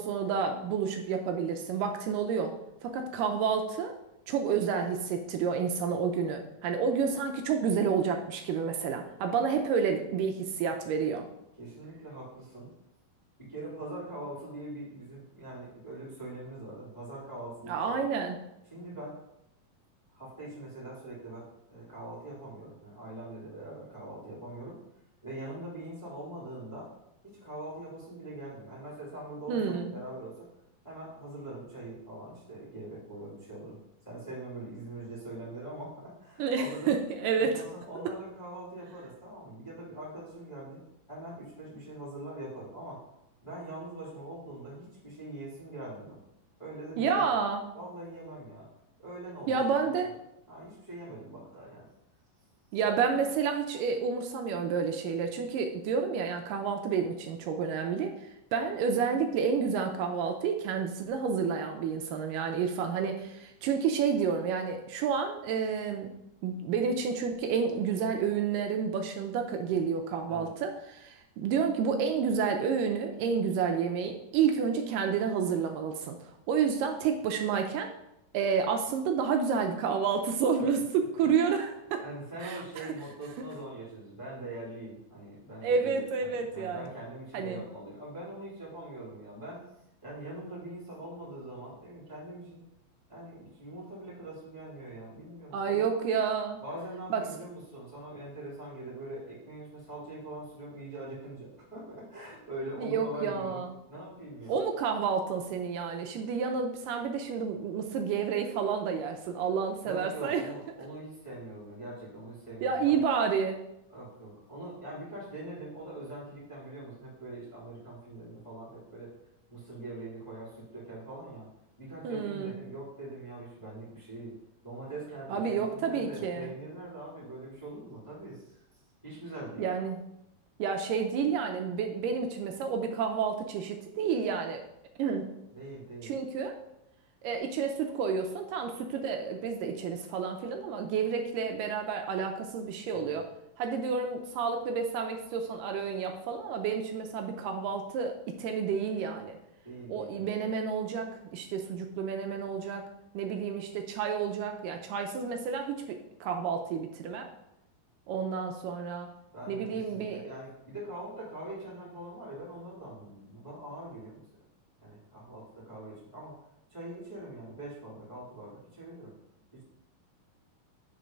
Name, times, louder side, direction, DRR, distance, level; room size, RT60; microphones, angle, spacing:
voice 1, 0.0-2.6 2.8-4.0 4.3-11.3 17.7-18.4 29.5-29.9 36.4-37.6 47.0-47.6 49.5-50.2 52.7-66.1 66.4-77.9 78.3-82.0 82.4-82.9 85.6-86.9 87.3-87.6 95.5-96.6 97.1-97.2 102.8-103.7 104.5-110.4 112.6-113.6 122.0-122.5 125.3-126.5 129.6-130.0 130.6-134.6 135.0-135.3 136.0-136.6 137.2-143.3 143.6-149.4 149.9-152.8 153.1-155.8 156.2-157.3 158.1-159.1 159.5-160.3, right 6 dB, 80° right, 4 dB, 2.2 m, -30 dB
voice 2, 11.6-12.7 13.4-18.0 18.7-19.2 20.1-24.8 25.2-26.9 27.2-30.5 30.8-33.8 34.0-36.9 37.3-40.8 41.1-43.0 43.4-46.2 46.6-47.4 47.7-48.7 49.0-49.6 50.0-50.2 50.5-51.8 70.3-70.5 81.4-81.7 82.0-89.6 90.0-92.6 93.1-95.8 96.6-103.6 103.9-104.6 109.8-113.0 113.9-119.1 119.5-121.5 121.8-124.3 124.6-128.6 129.0-129.7 135.5-136.2 142.9-143.2 149.6-150.5 159.3-164.2 164.8-166.3 166.7-169.1 169.5-169.6, right 1 dB, 10° left, -8 dB, 1.9 m, -43 dB
8.0 x 3.7 x 5.2 m, 0.84 s
omnidirectional pair, 4.0 m